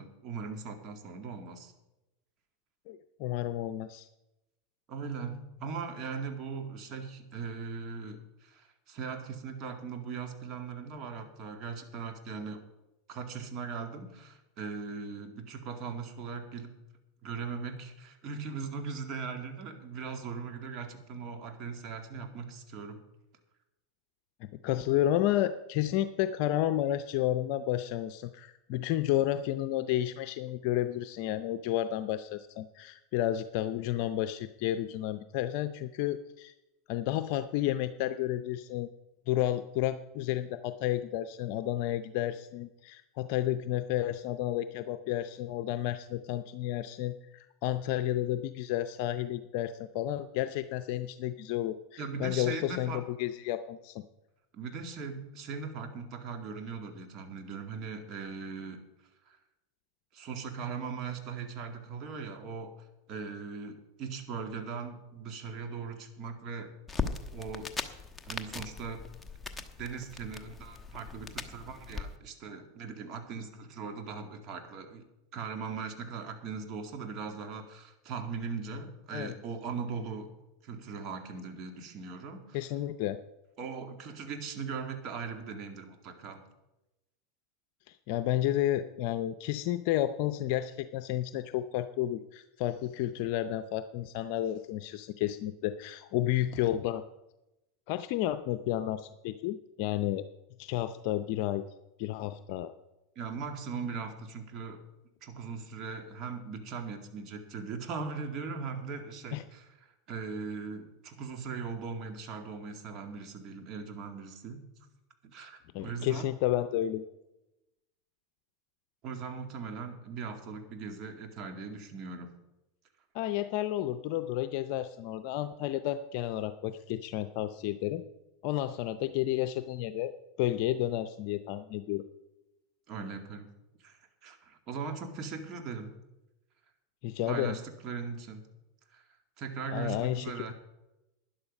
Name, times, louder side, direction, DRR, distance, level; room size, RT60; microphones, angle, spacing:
voice 1, 0.0-1.7 4.9-12.6 13.1-16.7 17.2-23.0 52.0-53.0 54.5-58.8 59.3-59.4 60.1-62.7 63.1-66.7 67.3-67.9 68.2-69.0 69.8-75.1 75.3-80.3 80.6-82.6 83.6-86.4 103.2-104.8 105.2-109.7 110.1-114.7 115.3-116.3 119.0-122.3 132.9-133.5 133.8-135.9 137.3-138.4 138.9-139.0 139.4-140.5, right 5 dB, 45° right, 6 dB, 2.1 m, -39 dB
voice 2, 2.9-4.1 24.5-36.5 36.9-38.9 39.3-54.0 79.1-79.3 82.5-83.2 87.9-97.0 97.9-100.2 100.6-101.6 102.0-102.7 109.3-109.4 115.7-117.1 123.1-128.0 128.4-132.0 137.0-137.6 139.7-140.5, left 13 dB, 60° left, 10 dB, 0.5 m, -31 dB
sound 1, 66.9-72.0, left 4 dB, 10° left, 1.1 m, -39 dB
12.0 x 10.5 x 5.3 m, 0.95 s
supercardioid pair, 115°, 0 cm